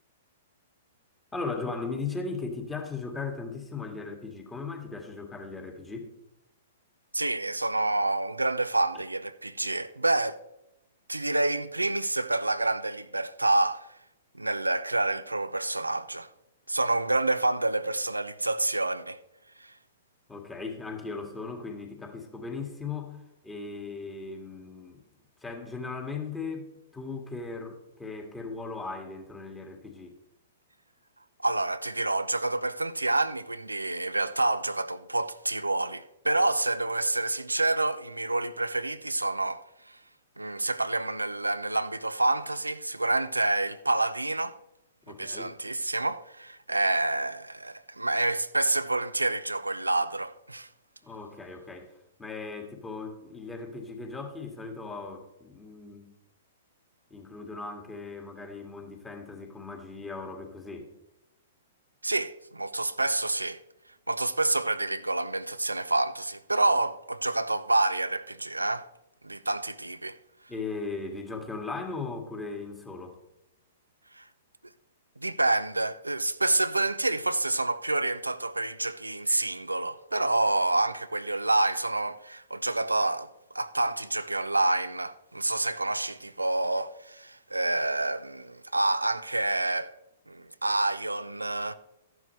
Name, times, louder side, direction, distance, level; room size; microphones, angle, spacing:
voice 1, 1.3-6.1 8.9-9.0 20.3-25.1 25.4-30.2 45.0-45.6 51.0-56.1 57.1-60.9 70.5-73.2, left 4 dB, 10° left, 2.0 m, -38 dB
voice 2, 7.1-10.4 11.1-13.9 14.3-16.3 16.7-19.2 19.6-19.7 31.4-40.0 40.4-44.6 45.1-50.7 62.0-63.6 64.1-68.9 69.2-70.2 74.2-74.3 75.2-83.3 83.5-89.9 90.3-91.7, right 2 dB, 85° right, 0.5 m, -28 dB
13.5 x 11.0 x 3.2 m
figure-of-eight pair, 110°, 0 cm